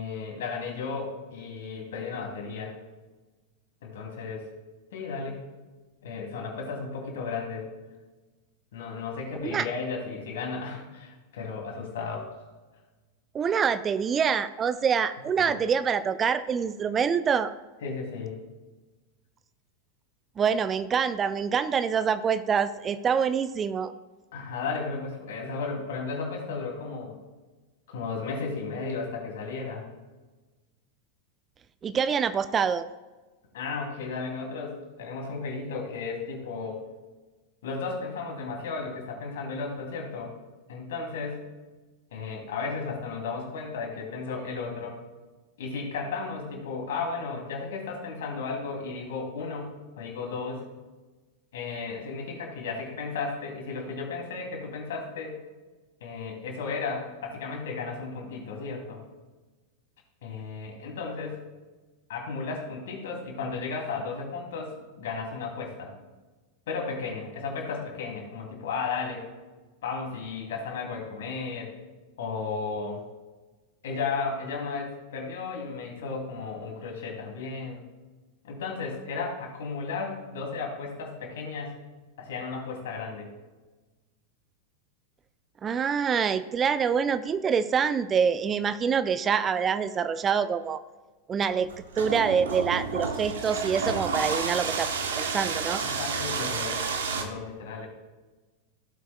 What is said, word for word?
Eh, la gané yo y perdí una batería. Entonces, sí, dale. Eh, son apuestas un poquito grandes. No, no sé qué Una, pediría ella si, si gana, pero asustado. una batería, o sea, una Sí, batería para tocar el instrumento. sí, sí, sí. Bueno, me encanta, me encantan esas apuestas, está buenísimo. Ajá, dale, pero pues, esa, por por ejemplo, esa apuesta duró como, como dos meses y medio hasta que saliera. ¿Y qué habían apostado? Ah, ok, dale, nosotros tenemos un jueguito que es tipo, los dos pensamos demasiado en lo que está pensando el otro, ¿cierto? Entonces, eh, a veces hasta nos damos cuenta de que pensó el otro. Y si cantamos tipo, ah, bueno, ya sé que estás pensando algo y digo uno o digo dos, eh, significa que ya sé que pensaste y si lo que yo pensé que tú pensaste, eh, eso era, básicamente ganas un puntito, ¿cierto? Eh, entonces, acumulas puntitos y cuando llegas a doce puntos, ganas una apuesta, pero pequeña, esa oferta es pequeña, como tipo, ah, dale, vamos y gástame algo de comer, o ella, ella una vez perdió y me hizo como un crochet también. Entonces, era acumular doce apuestas pequeñas, hacían una apuesta grande. Ay, claro, bueno, qué interesante. Y me imagino que ya habrás desarrollado como una lectura de, de la, de los gestos y eso como para adivinar lo que está pensando, ¿no? Ajá, sí, los dos, los dos literales.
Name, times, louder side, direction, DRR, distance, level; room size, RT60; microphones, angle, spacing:
voice 1, 0.0-2.7 3.8-4.5 4.9-5.4 6.0-7.7 8.7-12.3 15.4-15.6 17.8-18.4 24.3-27.1 27.9-29.9 33.5-36.8 37.6-40.3 40.7-41.5 42.1-45.0 45.6-50.6 51.5-55.4 56.0-59.0 60.2-61.5 62.1-65.9 66.7-69.2 69.8-71.7 72.2-73.0 73.8-77.8 78.4-81.8 82.2-83.3 95.8-96.8 97.1-97.9, left 4 dB, 60° left, 1 dB, 2.6 m, -34 dB
voice 2, 13.3-17.5 20.4-23.9 31.8-32.9 85.6-90.8 91.3-91.7 92.0-94.9 95.2-95.8, right 7 dB, 25° right, 14 dB, 0.4 m, -26 dB
sound 1, 91.5-97.2, right 5 dB, 65° right, 1.1 m, -30 dB
16.5 x 7.6 x 2.2 m, 1.2 s
figure-of-eight pair, 90°, 0 cm